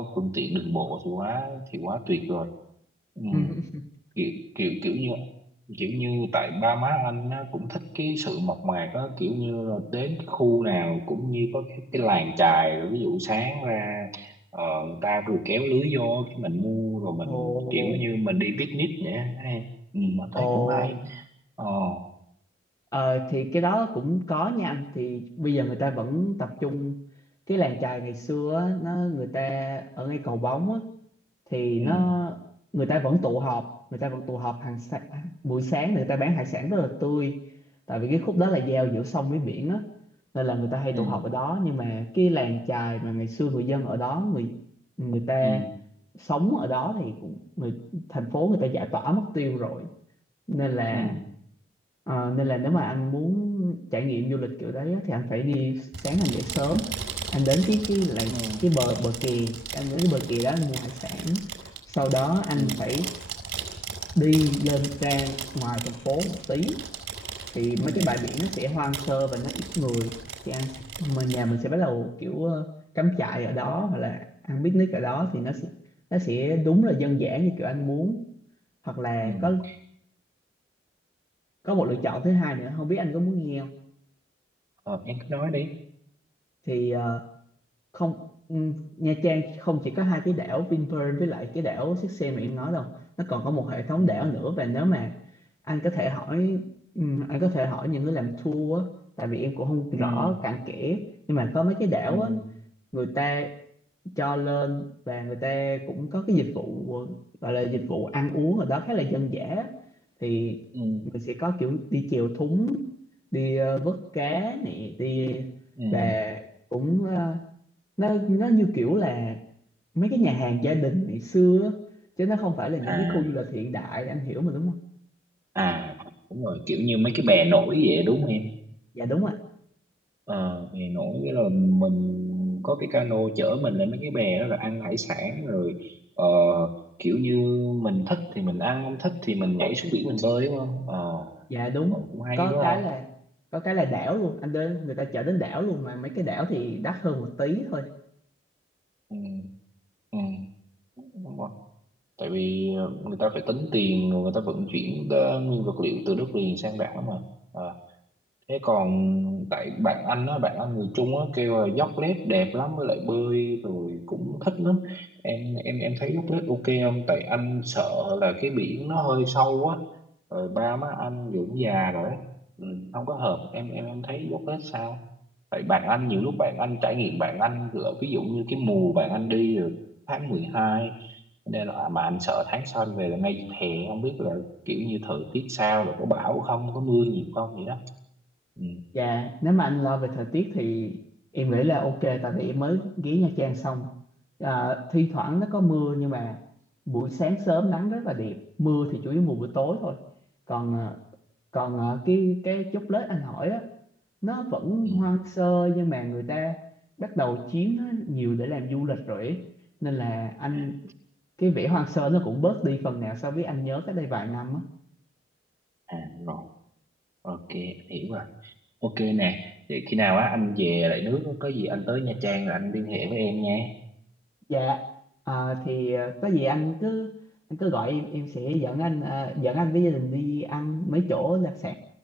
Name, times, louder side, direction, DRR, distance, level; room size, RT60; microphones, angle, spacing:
voice 1, 0.0-2.5 3.2-3.5 4.2-5.3 5.7-19.7 19.9-21.2 21.6-22.1 31.8-32.1 40.9-41.2 45.4-45.7 50.9-51.2 58.3-58.6 62.5-62.8 67.9-68.1 79.2-79.5 84.9-85.7 94.0-94.2 99.9-100.3 102.1-102.4 110.7-111.1 115.8-116.2 122.8-123.2 125.5-126.0 126.3-128.5 130.3-136.7 137.0-141.4 141.9-142.8 149.1-149.5 150.1-150.5 151.0-151.5 152.2-157.3 157.5-157.8 158.5-169.8 170.3-172.2 172.6-175.1 175.5-179.8 180.1-181.2 181.5-187.8 188.6-188.8 204.9-205.0 210.5-210.7 215.9-216.5 217.2-218.5 218.8-223.7, right 1 dB, 15° right, -1 dB, 2.3 m, -26 dB
voice 2, 3.3-3.8 17.2-18.0 20.3-21.1 22.9-26.9 27.5-30.8 31.5-32.4 32.7-37.4 37.9-39.8 40.3-44.5 45.0-45.6 46.1-49.9 50.5-51.2 52.1-56.8 57.3-58.3 58.6-61.4 61.9-63.1 64.1-66.8 67.5-70.1 70.5-72.7 72.9-74.2 74.5-75.7 76.1-78.2 78.8-79.6 81.6-83.7 86.7-87.2 87.9-88.2 88.5-92.9 93.2-95.1 95.7-96.6 96.9-98.9 99.2-101.0 101.3-102.3 102.9-103.5 104.2-109.7 110.2-110.6 111.3-112.9 113.3-115.5 115.9-116.4 116.7-117.4 118.0-119.4 119.9-121.7 122.2-124.7 128.9-129.4 141.5-142.0 142.4-143.0 143.5-147.9 188.9-191.0 191.3-193.9 194.4-196.4 196.9-200.0 200.5-201.0 201.5-203.6 204.2-206.6 207.0-209.4 209.8-210.8 211.4-214.6 224.5-224.8 225.3-227.1 227.5-231.7, equal, 20° left, 5 dB, 1.4 m, -26 dB
sound 1, 55.9-71.4, right 6 dB, 55° right, 5.9 m, -36 dB
30.0 x 14.5 x 8.0 m, 0.67 s
head